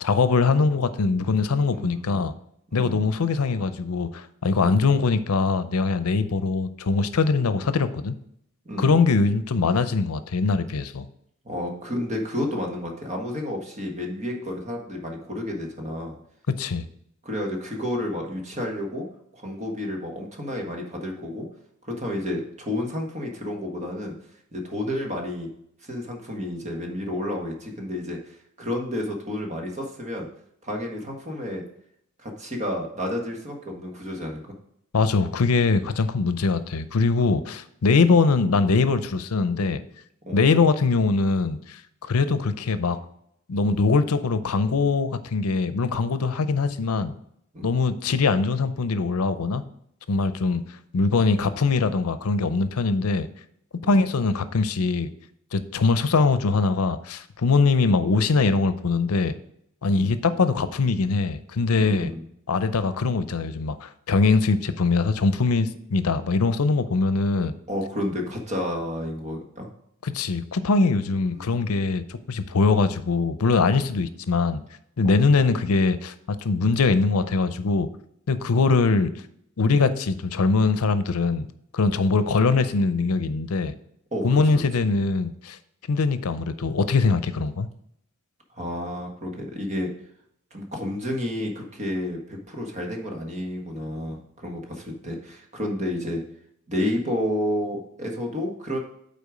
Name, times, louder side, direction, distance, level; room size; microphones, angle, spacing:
voice 1, 0.0-2.3 2.7-8.1 8.8-11.1 16.5-16.9 34.9-39.8 40.3-41.8 42.1-43.0 43.5-47.1 47.6-49.6 50.1-50.6 50.9-53.3 53.9-55.1 55.5-59.3 59.8-62.1 62.5-67.5 70.0-74.6 75.0-76.1 76.4-77.9 78.3-79.1 79.6-81.5 81.7-83.7 84.2-85.6 85.9-87.7, left 4 dB, 85° left, 0.6 m, -22 dB
voice 2, 1.7-2.3 2.7-3.0 8.6-9.0 11.4-16.2 17.2-19.0 19.3-21.5 21.9-24.1 24.5-25.5 25.8-30.3 30.6-31.6 32.2-34.4 40.3-40.4 47.5-47.7 53.8-53.9 59.9-60.1 61.8-62.2 67.7-69.7 71.1-71.9 75.0-75.2 84.1-84.6 88.5-89.9 90.5-96.2 96.7-98.8, left 1 dB, 35° right, 1.5 m, -31 dB
8.4 x 4.3 x 5.0 m
head